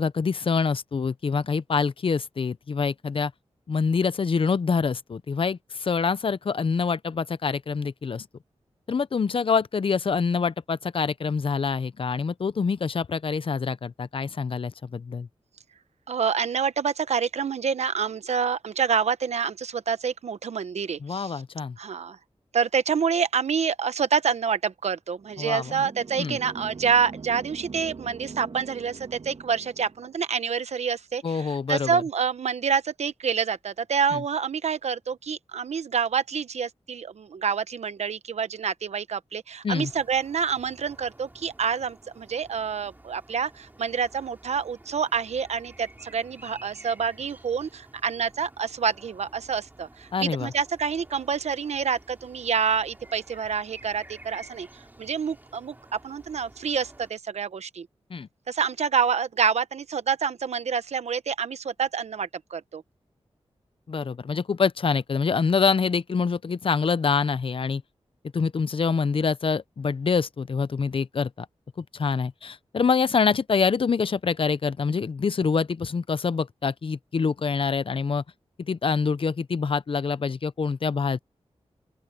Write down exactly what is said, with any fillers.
बघा कधी सण असतो किंवा काही पालखी असते किंवा एखाद्या मंदिराचा जीर्णोद्धार असतो, तेव्हा एक सणासारखं अन्न वाटपाचा कार्यक्रम देखील असतो. तर मग तुमच्या गावात कधी असं अन्न वाटपाचा कार्यक्रम झाला आहे का? आणि मग तो तुम्ही कशाप्रकारे साजरा करता? काय सांगाल याच्याबद्दल? अ, अन्नवाटपाचा कार्यक्रम म्हणजे ना, आमचं आमच्या गावात आहे ना, आमचं स्वतःचं एक मोठं मंदिर आहे. वाह! वाह! छान. हां. तर त्याच्यामुळे आम्ही अ, स्वतःच अन्नवाटप करतो. म्हणजे वाह! वाह! असं त्याचा एक हं. आहे ना, अ, ज्या ज्या दिवशी ते मंदिर स्थापन झालेलं असतं, त्याचं एक वर्षाची आपण म्हणतो ना, अॅनिव्हर्सरी असते. हो, हो. बरोबर. तसं अ, मंदिराचं ते केलं जातं. तर हं. तेव्हा आम्ही काय करतो, की आम्हीच गावातली जी असतील अं, गावातली मंडळी किंवा जे नातेवाईक आपले, आम्ही हं. सगळ्यांना आमंत्रण करतो, की आज आमचं म्हणजे अ, आपल्या मंदिराचा मोठा उत्सव आहे आणि त्यात सगळ्यांनी भा अ, सहभागी होऊन अन्नाचा आस्वाद घ्यावा, असं असतं. विद अरे वाह! म्हणजे असं काही नाही कंपल्सरी नाही राहत का तुम्ही या, इथे पैसे भरा, हे करा, ते करा, असं नाही. म्हणजे मुक मुक आपण म्हणतो ना फ्री असतं ते सगळ्या गोष्टी. हं. तसं आमच्या गावात गावात आणि स्वतःच आमचं मंदिर असल्यामुळे ते आम्ही स्वतःच अन्न वाटप करतो. बरोबर. म्हणजे खूपच छान एकंदर. म्हणजे अन्नदान हे देखील म्हणू शकतो, की चांगलं दान आहे आणि ते तुम्ही तुमचं जेव्हा मंदिराचा बर्थडे असतो, तेव्हा तुम्ही ते करता. तर खूप छान आहे. तर मग या सणाची तयारी तुम्ही कशाप्रकारे करता? म्हणजे अगदी सुरुवातीपासून कसं बघता, की इतकी लोकं येणार आहेत आणि मग किती तांदूळ किंवा किती भात लागला पाहिजे किंवा कोणत्या भाज्या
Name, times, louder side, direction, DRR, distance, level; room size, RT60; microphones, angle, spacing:
voice 1, 0.0-3.3 3.7-8.3 8.9-15.3 21.0-21.8 25.4-25.9 26.2-26.4 31.2-32.0 34.1-34.2 39.6-39.9 50.1-50.5 58.1-58.3 63.9-67.8 68.3-71.5 71.8-78.2 78.6-81.2, left 5 dB, 55° left, 0.7 m, -26 dB
voice 2, 16.1-21.4 21.8-22.2 22.5-57.9 58.5-62.8, right 6 dB, 85° right, 1.0 m, -27 dB
sound 1, 25.2-30.2, right 4 dB, 60° right, 2.7 m, -42 dB
sound 2, 39.7-57.1, right 1 dB, 15° right, 2.9 m, -51 dB
open air
wide cardioid pair, 125°, 11 cm